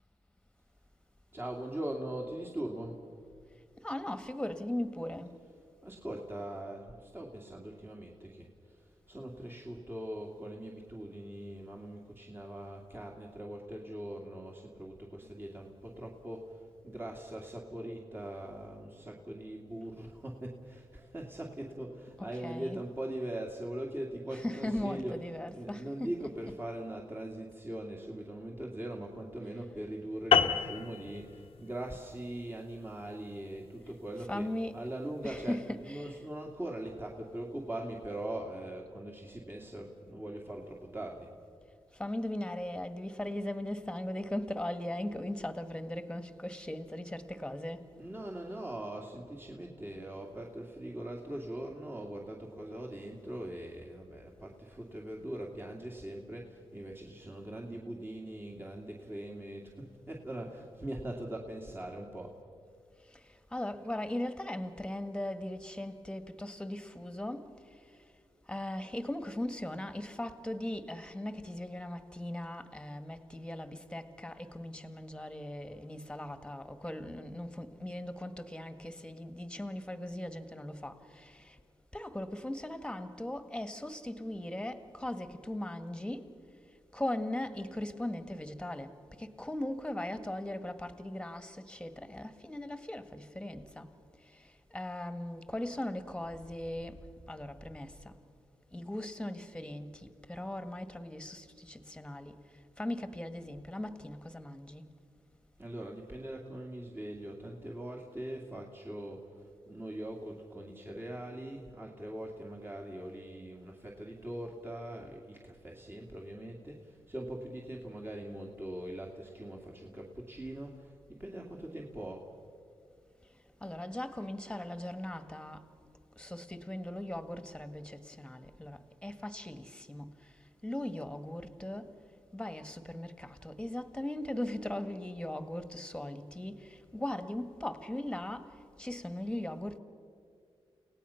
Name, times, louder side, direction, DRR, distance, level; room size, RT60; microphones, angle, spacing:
voice 1, 1.3-3.0 5.8-34.4 34.7-41.3 48.0-62.4 105.6-122.2, right 1 dB, 20° right, -1 dB, 2.4 m, -41 dB
voice 2, 3.8-5.3 22.2-22.8 24.3-26.1 26.4-26.5 34.3-34.8 35.2-36.1 42.0-47.9 63.5-67.5 68.5-81.5 81.9-86.3 86.9-88.9 89.2-93.9 94.7-97.0 97.3-97.9 98.7-102.3 102.8-104.9 123.6-125.6 126.2-130.1 130.6-131.9 132.3-138.5 138.8-139.8, left 1 dB, 10° left, 9 dB, 1.7 m, -39 dB
sound 1, 30.3-35.1, left 6 dB, 70° left, 1.0 m, -31 dB
29.5 x 18.0 x 5.8 m, 2.3 s
cardioid pair, 60°, 10 cm